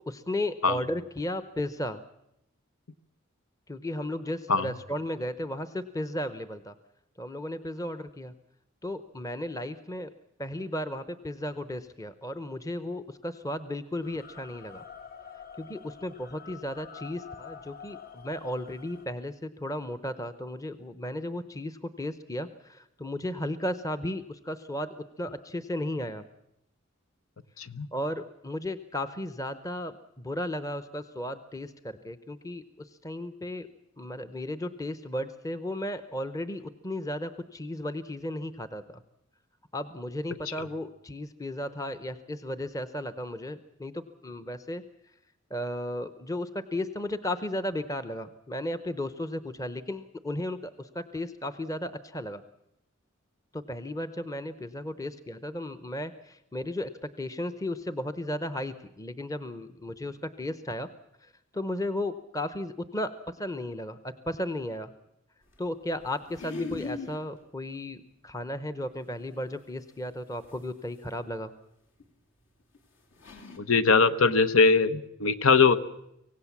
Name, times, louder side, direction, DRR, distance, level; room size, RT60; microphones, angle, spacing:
voice 1, 0.1-2.0 3.7-6.7 7.2-8.3 8.8-10.1 10.4-14.8 15.6-26.2 27.9-33.7 34.0-39.0 39.7-44.8 45.5-52.4 53.5-56.9 57.2-60.9 61.2-64.9 65.6-71.5, left 1 dB, 15° left, 12 dB, 0.8 m, -35 dB
sound 1, 14.0-19.1, left 6 dB, 50° left, 1.6 m, -47 dB
voice 2, 27.6-27.9 73.6-75.8, left 4 dB, 90° left, 13 dB, 1.1 m, -21 dB
sound 2, 66.0-67.2 69.2-69.3 70.4-70.5 72.0-72.1 72.7-72.8 73.1-73.6, left 4 dB, 65° left, 2.8 m, -38 dB
25.0 x 17.5 x 7.3 m, 0.80 s
head